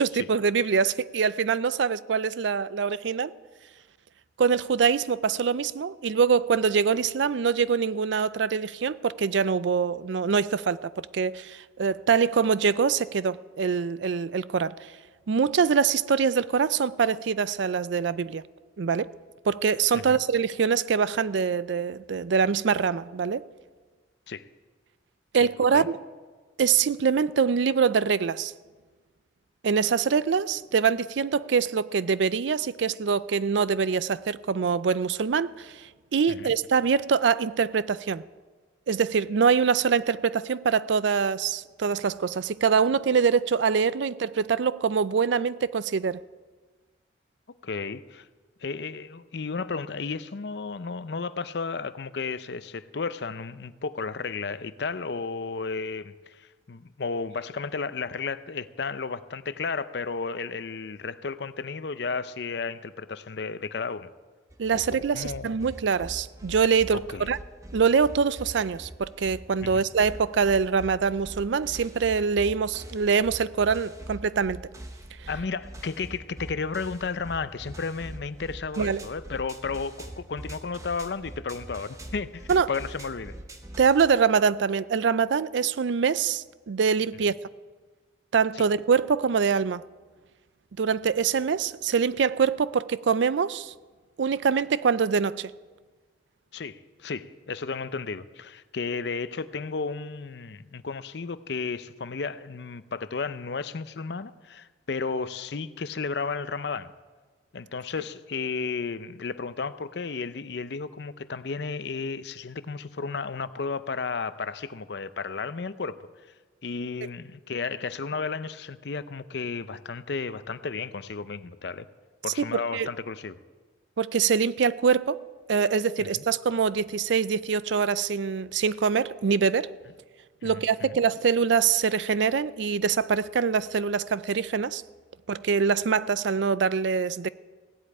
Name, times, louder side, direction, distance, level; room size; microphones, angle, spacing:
voice 1, 0.0-3.3 4.4-14.7 15.3-18.4 18.8-19.1 19.5-23.4 25.3-26.0 26.6-28.5 29.6-35.7 36.1-38.2 38.9-46.2 64.6-67.4 67.7-74.6 78.8-79.0 82.5-82.7 83.8-87.3 88.3-89.8 90.8-93.7 94.2-95.5 122.7-122.9 124.0-125.2 125.5-129.7 130.4-134.8 135.3-137.3, right 6 dB, 75° right, 0.4 m, -24 dB
voice 2, 25.4-25.9 36.3-36.5 47.6-48.3 48.6-64.1 64.7-65.6 66.9-67.3 69.6-69.8 75.3-83.3 88.5-88.7 96.5-106.9 107.5-116.0 116.6-121.9 122.2-123.4 126.2-126.3 130.4-130.5 130.8-131.0, left 4 dB, 65° left, 0.6 m, -33 dB
sound 1, 64.5-84.1, right 1 dB, 15° right, 1.0 m, -43 dB
16.5 x 8.3 x 8.9 m
head